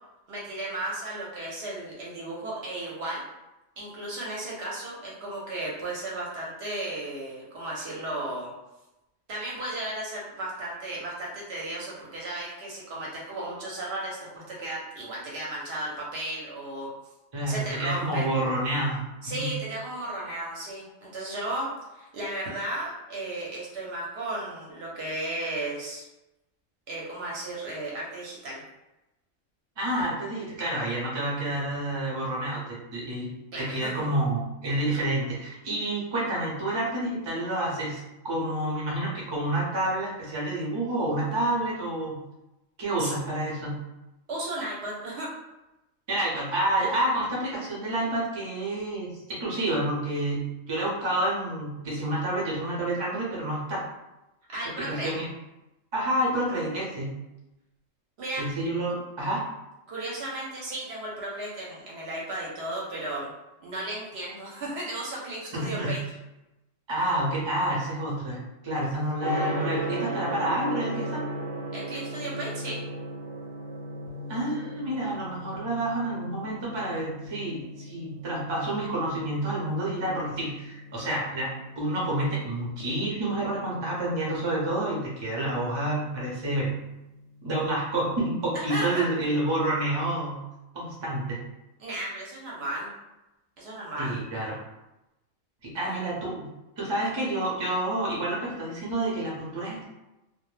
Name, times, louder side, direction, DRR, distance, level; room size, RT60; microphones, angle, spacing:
voice 1, 0.3-3.3 3.8-8.5 9.3-16.9 17.5-18.3 19.2-26.1 26.9-28.6 33.5-33.9 43.0-43.1 44.3-45.3 54.5-55.1 58.2-58.4 59.9-63.3 63.6-66.0 71.7-72.8 88.5-89.0 91.8-92.9 93.6-94.1 95.8-96.1, right 1 dB, 60° right, -4 dB, 0.7 m, -34 dB
voice 2, 17.3-19.5 29.8-33.3 33.6-42.2 42.8-43.8 46.1-53.8 54.7-55.3 55.9-57.2 58.4-59.4 65.5-66.0 66.9-71.2 74.3-86.7 87.4-90.4 90.7-91.4 94.0-94.6 95.6-96.5 96.8-99.8, right 1 dB, 35° right, -5 dB, 0.4 m, -29 dB
Gong, 69.2-88.2, right 1 dB, 90° right, 1.0 m, -38 dB
2.1 x 2.1 x 3.1 m, 0.96 s
omnidirectional pair, 1.4 m